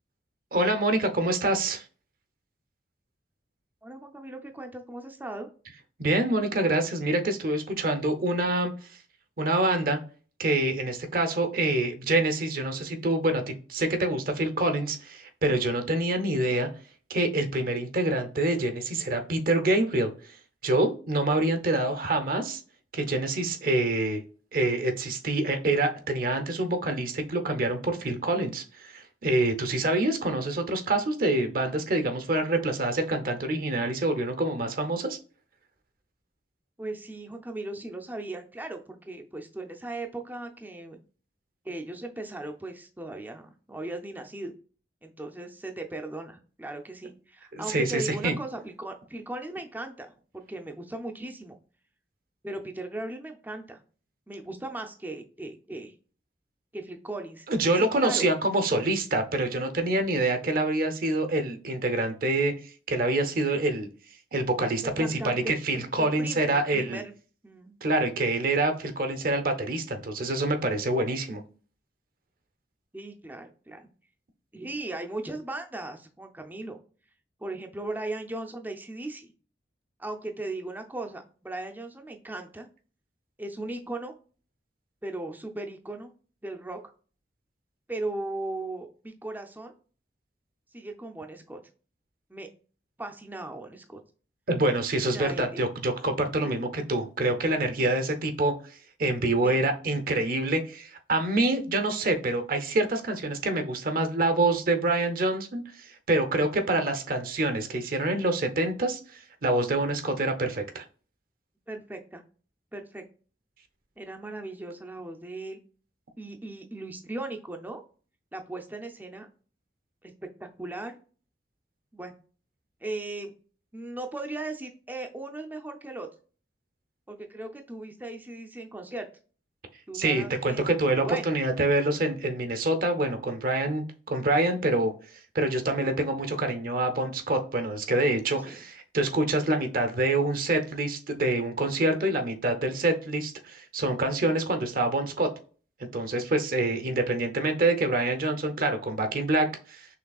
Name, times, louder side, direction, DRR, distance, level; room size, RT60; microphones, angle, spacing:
voice 1, 0.5-1.8 6.0-8.7 9.4-10.0 10.4-16.7 17.1-20.4 20.6-22.6 22.9-24.2 24.5-35.2 47.5-48.4 57.5-62.5 62.9-63.9 64.3-67.0 67.8-71.4 94.5-98.5 99.0-110.8 129.9-134.9 135.3-145.3 145.9-149.9, right 2 dB, 50° right, 7 dB, 0.7 m, -26 dB
voice 2, 3.8-5.5 36.8-41.0 41.6-44.5 45.0-50.1 50.3-51.6 52.4-53.8 54.3-55.9 56.7-57.5 57.7-58.3 58.7-58.8 64.8-67.1 67.4-67.8 72.9-73.9 74.5-76.8 77.4-79.3 80.0-82.7 83.4-84.1 85.0-86.1 86.4-86.8 87.9-89.7 90.7-91.6 92.3-92.5 93.0-94.0 95.1-95.7 96.4-96.9 97.8-97.9 99.4-99.6 111.7-112.2 112.7-113.0 114.0-115.6 116.2-117.8 118.3-119.3 120.0-120.1 120.4-121.0 121.9-122.1 122.8-123.3 123.7-126.1 127.1-129.1 129.9-131.3 138.4-138.6, right 2 dB, 10° right, 4 dB, 0.5 m, -37 dB
5.9 x 3.3 x 2.3 m, 0.38 s
head